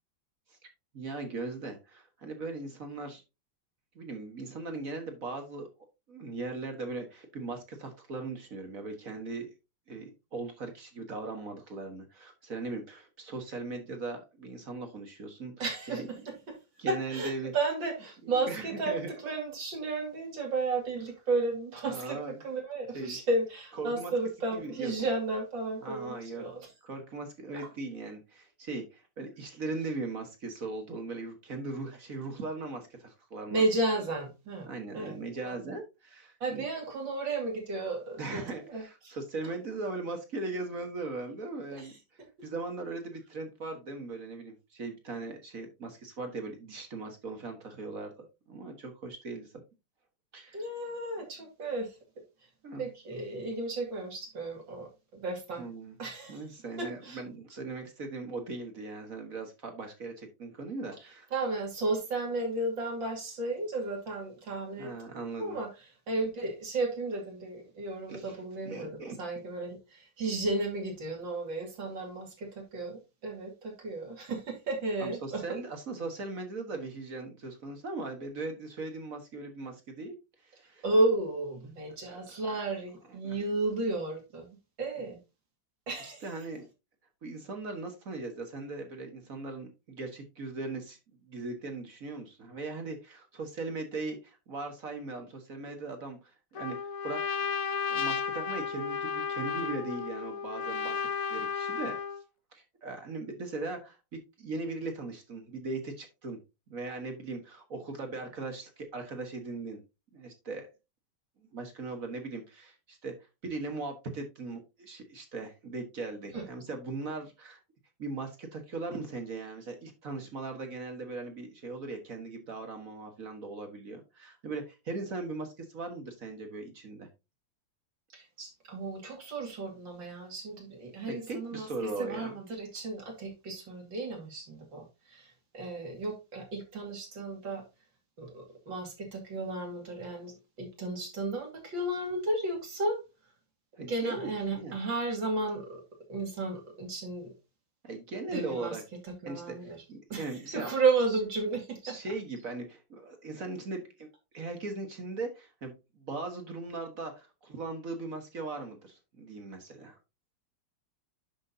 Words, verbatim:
Ya Gözde, hani böyle insanlar, ne bileyim, insanların genelde bazı yerlerde böyle bir maske taktıklarını düşünüyorum ya, böyle kendi e, oldukları kişi gibi davranmadıklarını. Mesela ne bileyim, bir sosyal medyada bir insanla konuşuyorsun. Yani genelde bir Ben de maske taktıklarını düşünüyorum deyince bayağı bildik böyle bir maske Aa, takılır ya bu şey, şey korku maskesi hastalıktan, gibi diyorsun. hijyenden falan Aa korunmak için yok. oldu. Korku maske öyle değil yani. Şey, böyle işlerinde bir maskesi olduğunu, böyle kendi ruh, şey ruhlarına maske taktıklarını. Mecazen. Ha, Aynen öyle, evet, evet. mecazen. Ay bir an konu oraya mı gidiyor dedim. Evet. Sosyal medyada da böyle maskeyle gezmezler herhalde ama yani bir zamanlar öyle de bir trend vardı değil mi, böyle ne bileyim, şey, bir tane şey maskesi vardı ya, böyle dişli maske, onu falan takıyorlardı ama çok hoş değildi zaten. Ha, çok evet. Hı. Pek e, ilgimi çekmemişti benim o destan. Hmm. Neyse, yani ben söylemek istediğim o değildi, yani sen biraz fa- başka yere çektin konuyu da. Tamam yani sosyal medyadan başlayınca zaten tahmin ettim Ha, anladım. ama hani bir şey yapayım dedim, bir yorumda bulunayım dedim. Sanki böyle hijyene mi gidiyor, ne oluyor? İnsanlar maske takıyor. Evet takıyor. Tam sosyal, aslında sosyal medyada da bir hijyen söz konusu ama ben de söylediğim maske öyle bir maske değil. Oo, mecazlar yığılıyordu. E, İşte hani bu insanları nasıl tanıyacağız ya? Sen de böyle insanların gerçek yüzlerini s- gizlediklerini düşünüyor musun? Veya hani sosyal medyayı varsaymayalım. Sosyal medyada adam, hani bırak maske takmayı, kendi gibi kendi bile değil yani, o bazen bahsettikleri kişi de. Ee, Hani mesela bir yeni biriyle tanıştın, bir date'e çıktın veya ne bileyim okulda bir arkadaşlık arkadaş edindin. İşte başka ne olabilir, ne bileyim, işte biriyle muhabbet ettin, iş- işte denk geldi. Yani mesela bunlar bir maske takıyorlar mı sence yani? Mesela ilk tanışmalarda genelde böyle hani bir şey olur ya, kendi gibi davranmama falan da olabiliyor. Hani böyle her insanın bir maskesi var mıdır sence böyle içinde? Oo, çok soru sordun ama ya. Şimdi bir- her Tek tek insanın bir soru o maskesi var ya. mıdır için a, tek bir soru değil ama şimdi bu. Ee, yok ya, ilk tanıştığında ı, maske takıyorlar mıdır? Yani ilk tanıştığında mı takıyorlar mıdır yoksa E, genel Gen yani yani, her zaman insan için e, genel de bir olarak maske yani takıyorlar işte, mıdır? yani mesela Kuramadım cümleyi. şey gibi, hani insanın içinde, herkesin içinde hani bazı durumlarda kullandığı bir maske var mıdır diyeyim mesela.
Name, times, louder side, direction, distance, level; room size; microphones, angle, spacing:
voice 1, 0.9-3.2 3.9-5.7 6.1-9.5 9.9-16.1 16.8-17.5 18.2-19.1 21.9-22.4 22.9-23.2 23.8-24.1 24.5-24.9 25.8-26.4 26.8-33.6 34.7-36.6 38.2-48.1 48.5-49.5 50.3-50.6 52.6-52.9 55.6-55.9 56.3-61.3 64.8-65.6 68.1-68.4 68.6-69.2 75.0-80.1 80.4-80.8 82.0-82.5 83.1-83.4 86.2-86.7 87.2-91.0 91.2-96.8 97.0-97.4 97.9-102.0 102.5-106.4 106.7-109.8 110.1-110.7 111.5-117.6 118.0-127.1 131.1-132.4 143.8-144.8 147.8-148.8 149.2-150.7 151.1-151.2 151.8-154.1 154.3-160.0, right 3 dB, 45° right, 1.7 m, -39 dB
voice 2, 15.6-16.6 16.9-26.7 33.5-34.7 34.9-35.7 36.4-39.2 41.7-41.9 50.5-51.9 52.8-55.6 56.0-56.4 56.8-57.2 61.3-64.9 65.4-65.7 66.1-75.6 80.8-84.5 84.8-85.2 85.9-86.2 116.3-116.5 128.1-137.6 138.2-143.0 143.8-145.8 146.1-147.3 148.3-148.7 149.2-149.8 150.1-150.3 150.5-152.0, right 2 dB, 70° right, 3.1 m, -33 dB
Trumpet, 96.5-102.2, left 6 dB, 50° left, 1.3 m, -33 dB
10.5 x 6.2 x 2.7 m
omnidirectional pair, 2.1 m